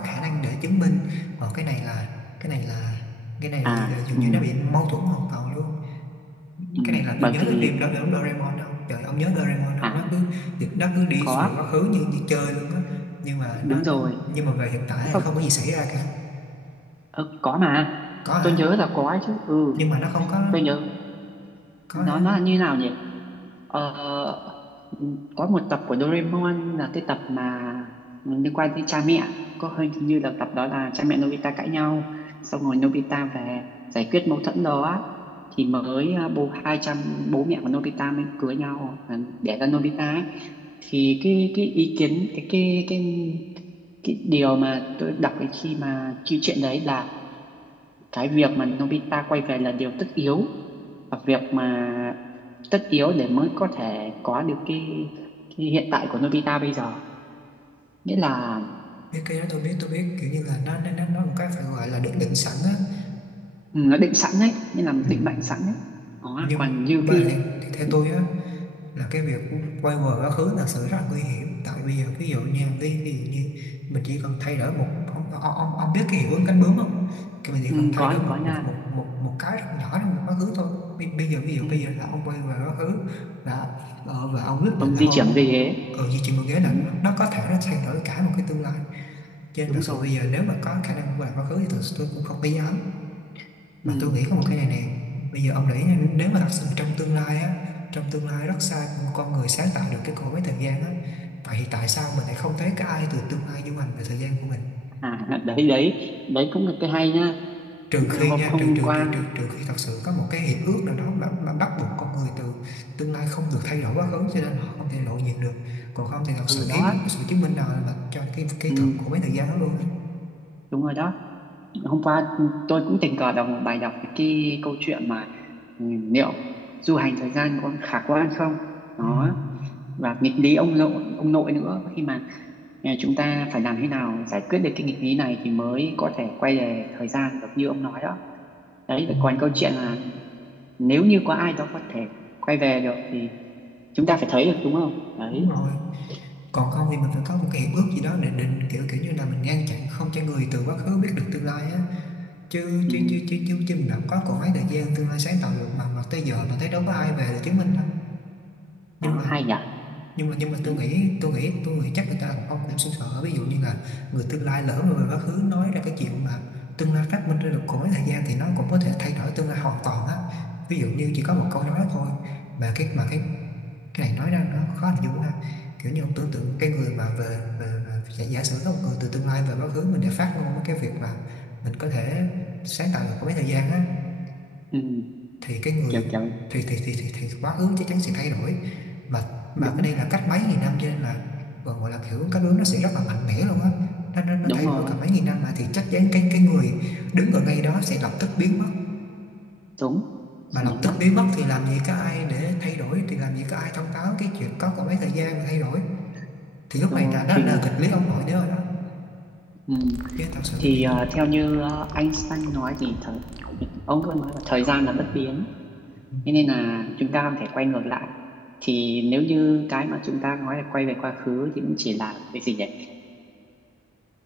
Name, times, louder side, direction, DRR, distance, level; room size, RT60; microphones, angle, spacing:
voice 1, 0.0-2.1 2.4-3.0 3.4-5.8 6.6-16.1 18.2-18.6 19.7-20.6 21.9-22.3 59.1-63.0 65.0-65.3 66.4-66.7 67.0-68.6 68.9-83.8 84.0-85.4 86.0-89.2 89.5-92.8 93.3-93.5 93.8-97.6 97.9-104.7 107.9-119.9 129.0-129.4 139.1-139.3 145.3-146.2 146.5-152.1 152.5-158.0 159.0-159.4 160.2-166.5 166.8-173.3 173.9-182.3 182.6-183.9 185.4-186.1 186.5-191.3 191.6-193.8 194.1-198.7 200.5-205.9 206.7-208.7 210.2-211.0 216.1-216.3, left 2 dB, 55° left, 5 dB, 1.3 m, -24 dB
voice 2, 3.6-4.5 6.7-7.8 9.8-10.1 11.3-11.5 13.6-14.2 15.1-15.3 17.1-17.9 18.4-19.8 20.5-20.8 22.0-23.0 23.7-24.4 25.0-27.9 28.2-33.6 33.9-35.1 35.6-40.5 40.8-43.4 44.0-47.1 48.1-50.5 51.1-52.2 52.7-55.3 55.6-57.0 58.0-58.7 63.7-65.8 66.2-67.4 77.7-78.6 81.6-81.9 84.8-85.8 86.6-86.9 89.7-90.1 93.8-94.1 105.0-107.4 108.1-109.2 116.5-116.9 118.7-119.0 120.7-121.2 121.7-125.3 125.8-126.4 126.8-128.6 129.0-129.4 130.0-132.5 132.8-138.2 138.9-140.2 140.8-142.1 142.4-143.3 143.9-145.5 146.1-146.2 152.9-153.2 159.0-159.6 160.6-160.8 184.7-185.1 185.9-186.3 189.6-189.9 194.4-195.0 199.8-200.1 200.5-200.9 206.9-207.6 209.7-210.0 210.6-213.2 213.6-215.5 216.3-218.1 218.6-222.9, equal, 10° right, 7 dB, 0.6 m, -23 dB
sound 1, 209.7-215.3, right 2 dB, 80° right, 1.2 m, -35 dB
25.5 x 18.0 x 5.9 m, 2.5 s
head